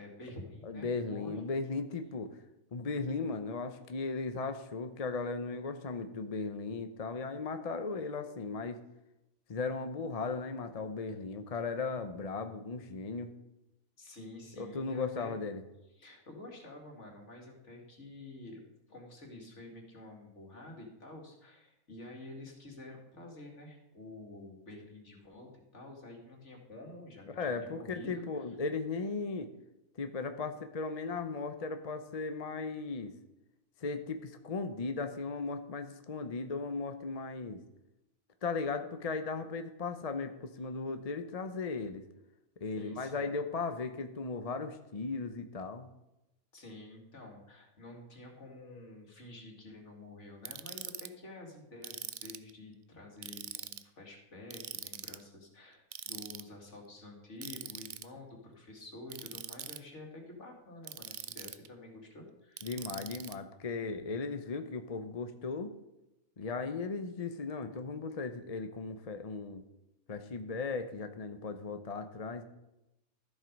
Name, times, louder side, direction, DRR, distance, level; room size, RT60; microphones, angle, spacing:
voice 1, 0.0-1.4 14.0-15.3 15.9-18.6 18.9-28.4 42.8-43.3 46.5-62.7, left 2 dB, 55° left, 1 dB, 2.6 m, -49 dB
voice 2, 0.6-2.3 2.7-8.8 9.5-13.3 14.6-15.6 27.3-29.5 30.0-33.1 33.8-37.6 38.4-42.0 42.6-45.9 62.6-65.7 66.4-69.6 70.1-72.4, left 4 dB, 35° left, 8 dB, 0.6 m, -37 dB
Ratchet pawl, 50.4-51.1 51.8-52.5 53.2-53.8 54.5-55.2 55.9-56.4 57.4-58.0 59.1-59.8 60.8-61.7 62.6-63.3, right 9 dB, 70° right, 0.4 m, -42 dB
13.5 x 7.7 x 5.3 m, 0.93 s
omnidirectional pair, 1.5 m